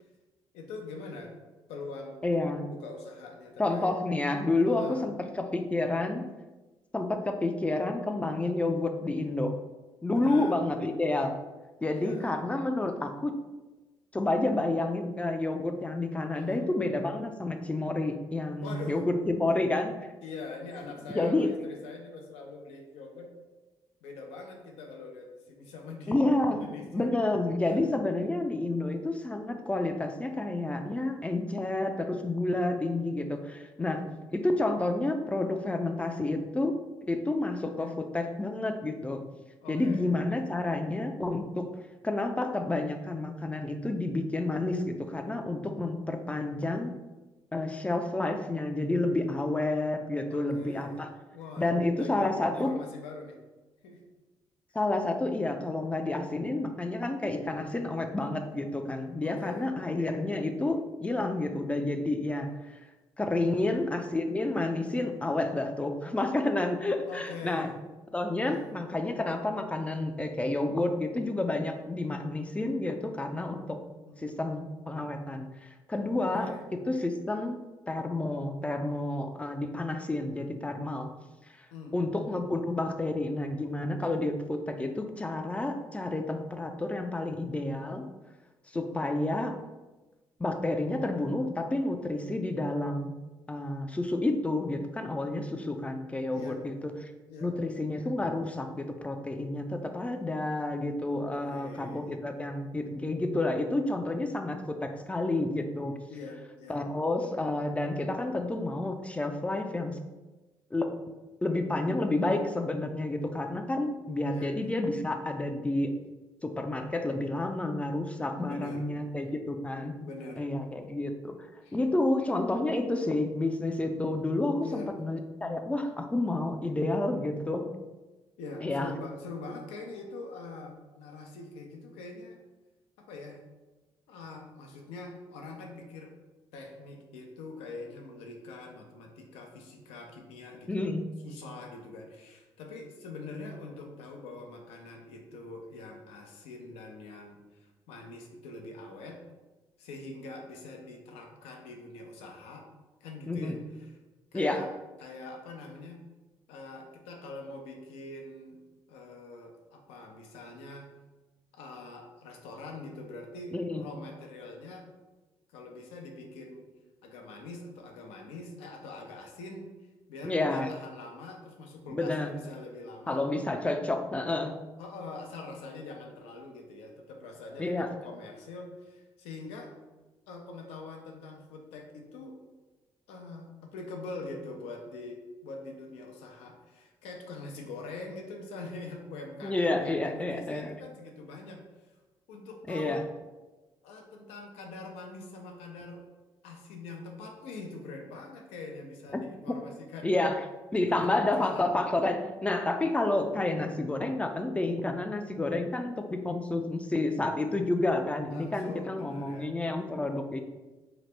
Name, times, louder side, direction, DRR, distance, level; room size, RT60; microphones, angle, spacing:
voice 1, 0.5-1.3 1.7-2.4 2.7-3.9 4.7-5.1 10.1-10.6 12.0-12.3 16.3-16.7 18.6-19.1 20.2-23.3 24.0-26.2 26.5-27.1 27.7-27.8 33.8-34.2 37.8-37.9 39.6-40.0 50.3-51.0 51.3-53.4 53.8-54.0 59.2-59.6 63.5-63.8 67.1-67.7 68.4-68.7 74.1-74.4 76.2-76.6 81.7-82.0 88.7-89.0 96.3-96.6 97.3-97.5 101.3-102.1 106.1-106.8 114.3-114.5 118.4-118.8 119.9-120.4 121.6-121.8 124.6-124.9 128.4-132.4 133.0-133.4 134.1-136.1 136.5-140.9 141.2-149.2 149.8-152.7 153.0-154.0 154.3-156.0 156.5-158.6 158.9-160.9 161.5-164.9 165.5-166.7 167.0-169.7 170.1-173.2 174.8-179.7 180.3-182.4 183.1-191.6 192.3-193.1 193.8-196.0 196.4-200.3 200.8-201.7 208.3-209.5, left 3 dB, 85° left, 2 dB, 0.4 m, -43 dB
voice 2, 2.2-2.7 3.6-6.3 6.9-9.6 10.0-11.4 11.8-13.4 14.1-19.9 21.1-21.5 26.1-34.0 34.3-36.8 37.1-39.2 39.7-41.7 42.0-47.0 47.5-51.1 51.6-52.8 54.7-62.8 63.2-67.7 68.1-73.8 74.2-77.6 77.9-81.1 81.6-81.7 81.9-88.1 88.7-89.5 90.4-93.2 93.5-97.1 97.4-106.0 106.7-110.0 110.7-111.0 111.4-116.0 116.4-120.0 120.4-121.4 121.7-127.7 128.6-128.9 140.7-141.1 153.3-153.6 154.3-154.6 163.5-163.8 170.2-170.7 171.9-172.3 173.1-174.5 177.6-177.9 189.4-190.7 192.7-193.0 199.1-199.2 200.0-200.4 200.7-210.4, left 2 dB, 15° left, 5 dB, 0.4 m, -30 dB
2.9 x 2.1 x 3.2 m, 1.2 s
supercardioid pair, 60°, 10 cm